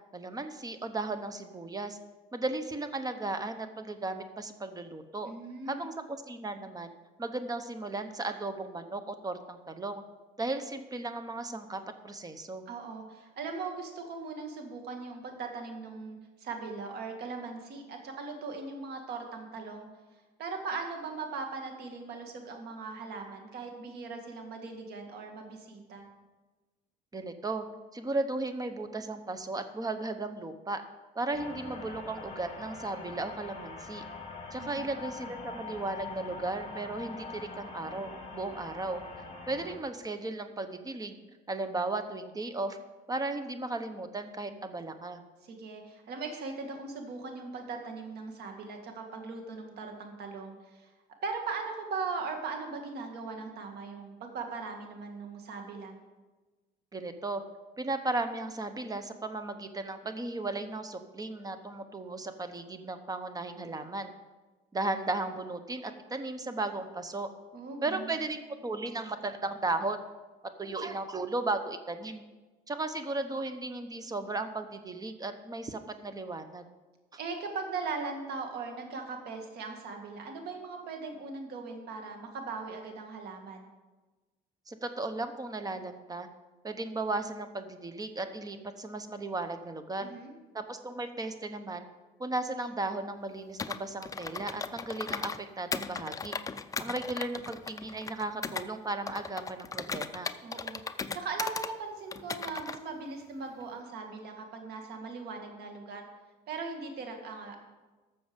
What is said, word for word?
Kalamansi o dahon ng sibuyas. Madali silang alagaan at magagamit pa sa pagluluto. Hmm, Habang sa kusina naman, magandang simulan sa adobong manok o tortang talong dahil simple lang ang mga sangkap at proseso. oo. Alam mo gusto ko munang subukan yung pagtatanim ng sabila or kalamansi at saka lutuin yung mga tortang talong. Pero paano ba mapapanatiling malusog ang mga halaman kahit bihira silang madiligan or mabisita? Ganito, siguraduhing may butas ang paso at buhaghagang lupa para hindi mabulok ang ugat ng sabila o kalamansi. Tsaka ilagay sila sa maliwanag na lugar pero hindi tirik ang araw, buong araw. Pwede rin mag-schedule ng pagdidilig, halimbawa tuwing day off, para hindi makalimutan kahit abala ka. Sige. Alam mo excited akong subukan yung pagtatanim ng sabila at saka pagluto ng tortang talong. Pero paano ko ba or paano ba ginagawa ng tama yung pagpaparami naman nung sabila? Ganito, pinaparami ang sabila sa pamamagitan ng paghihiwalay ng supling na tumutubo sa paligid ng pangunahing halaman. Dahan-dahang bunutin at itanim sa bagong paso. Oh, Pero gano'n. pwede ring putulin ang matandang dahon, patuyuin ang dulo bago itanim. Tsaka siguraduhin ding hindi sobra ang pagdidilig at may sapat na liwanag. Eh, kapag nalalanta or nagkakapeste ang sabila, ano ba yung mga puwedeng unang gawin para makabawi agad ang halaman? Sa totoo lang kung nalalanta, pwedeng bawasan ng pagdidilig at ilipat sa mas maliwanag na lugar. Mhm. Tapos kung may peste naman, punasan ng dahon ng malinis na basang tela at tanggalin ang apektadong bahagi. Ang regular na pagtingin ay nakakatulong para maagapan ang problema. Oo. Tsaka alam mo napansin ko na mas mabilis lumago ang sabila kapag nasa maliwanag na lugar, pero hindi tirak ang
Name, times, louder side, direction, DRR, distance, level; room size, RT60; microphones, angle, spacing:
voice 1, 0.1-2.0 2.3-5.3 5.7-6.9 7.2-10.0 10.4-12.6 27.1-27.7 27.9-30.8 31.1-34.0 34.5-39.0 39.5-41.2 41.5-42.8 43.1-45.2 56.9-57.4 57.8-64.1 64.7-67.3 67.8-70.0 70.6-72.2 72.7-76.7 84.7-86.3 86.6-90.1 90.5-91.9 92.2-96.4 96.8-100.3, right 2 dB, 20° right, 9 dB, 0.9 m, -35 dB
voice 2, 5.2-5.9 12.7-19.9 20.4-26.1 34.6-34.9 45.4-50.9 51.2-56.0 67.5-68.2 77.2-83.7 90.0-90.3 100.4-106.1 106.5-107.6, right 4 dB, 75° right, 4 dB, 1.9 m, -39 dB
sound 1, 31.3-39.8, left 4 dB, 35° left, 2.9 m, -43 dB
Computer keyboard, 93.6-95.4 95.7-98.7 99.1-101.7 102.1-102.8, left 5 dB, 20° left, 0.5 m, -37 dB
13.0 x 6.9 x 5.2 m, 1.2 s
cardioid pair, 110°, 17 cm